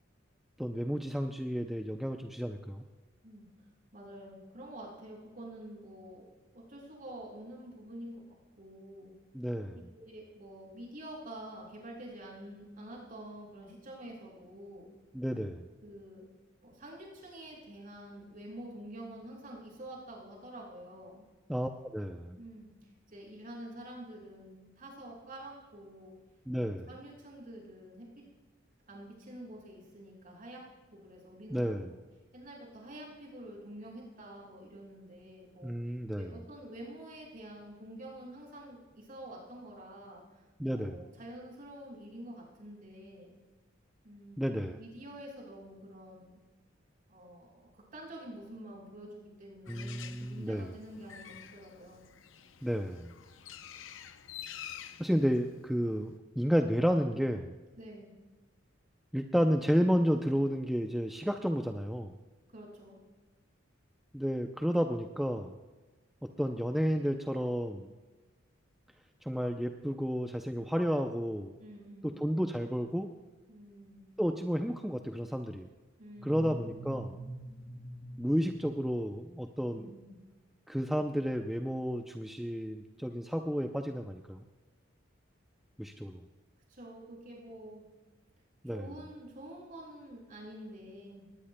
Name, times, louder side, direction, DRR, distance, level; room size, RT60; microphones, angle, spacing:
voice 1, 0.6-2.8 9.3-9.8 15.1-15.7 21.5-22.4 26.5-26.9 31.5-31.9 35.6-36.3 40.6-41.0 44.4-44.8 49.7-50.7 52.6-53.1 55.0-57.5 59.1-62.2 64.1-65.5 66.2-67.9 69.2-71.6 72.0-73.1 74.2-75.7 76.2-77.2 78.2-79.9 80.7-84.4 85.8-86.3 88.6-88.9, equal, ahead, 4 dB, 0.5 m, -31 dB
voice 2, 3.9-6.3 6.5-9.2 9.9-14.9 15.8-16.2 16.6-21.3 22.4-22.7 23.1-26.1 26.6-28.1 28.9-30.6 30.9-32.0 32.3-43.4 44.0-46.4 47.1-52.0 57.8-58.1 62.5-63.0 71.6-72.1 73.5-74.0 76.0-76.6 79.7-80.2 86.7-87.8 88.6-91.3, right 1 dB, 45° right, -3 dB, 5.8 m, -48 dB
Bird, 49.7-56.2, left 9 dB, 70° left, 0.6 m, -49 dB
sound 1, 76.1-79.8, right 1 dB, 25° left, 4.3 m, -45 dB
19.5 x 18.5 x 2.2 m, 1.2 s
head